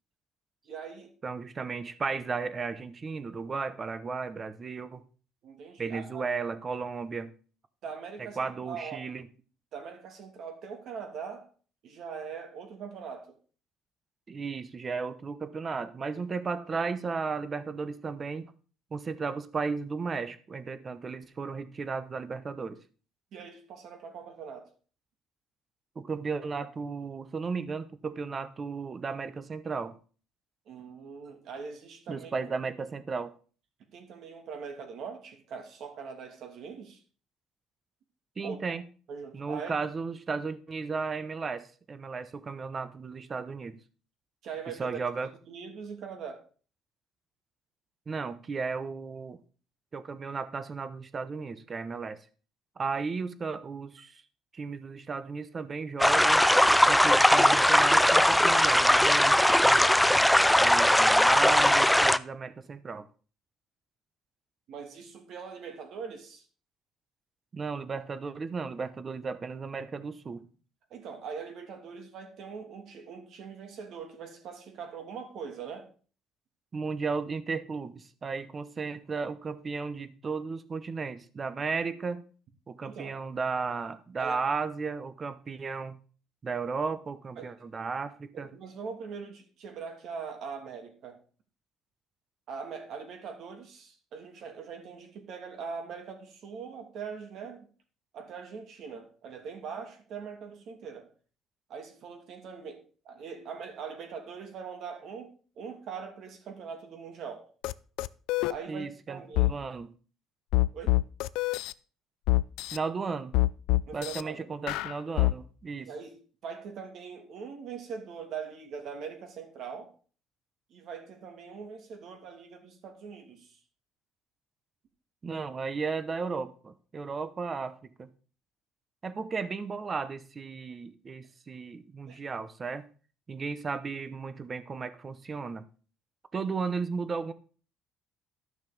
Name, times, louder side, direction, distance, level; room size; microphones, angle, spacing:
voice 1, 0.6-1.1 5.4-6.3 7.8-9.0 9.7-11.5 11.8-13.4 23.3-24.7 30.7-32.5 33.9-37.0 38.4-38.8 39.1-39.8 44.4-45.0 45.5-46.5 64.7-66.5 70.9-75.9 82.8-83.2 84.2-84.5 87.4-87.5 88.3-91.2 92.5-97.7 98.1-101.1 101.7-107.5 108.5-109.6 110.7-111.0 113.9-114.5 115.8-116.2 116.4-119.9 120.7-123.6 132.1-132.2, right 6 dB, 60° right, 2.7 m, -42 dB
voice 2, 1.2-5.0 5.8-7.3 8.4-9.3 14.3-18.5 18.9-22.8 25.9-30.0 32.1-33.3 38.4-38.8 39.3-43.8 44.7-45.3 48.1-49.4 49.9-52.3 52.8-54.2 54.5-56.5 56.9-59.9 60.6-63.1 67.5-70.4 76.7-82.2 82.7-86.0 86.4-88.5 108.7-109.2 109.5-109.9 112.7-113.3 113.9-115.9 125.2-128.1 129.0-132.9 133.3-135.6 136.3-137.3, right 4 dB, 30° right, 0.9 m, -34 dB
sound 1, 56.0-62.2, left 1 dB, 5° left, 0.4 m, -20 dB
sound 2, 107.6-107.7 108.0-108.5 109.4-109.5 110.5-111.7 112.3-112.8 113.3-114.2 114.7-115.3, left 21 dB, 85° left, 0.4 m, -25 dB
12.0 x 6.3 x 5.2 m
cardioid pair, 130°, 0 cm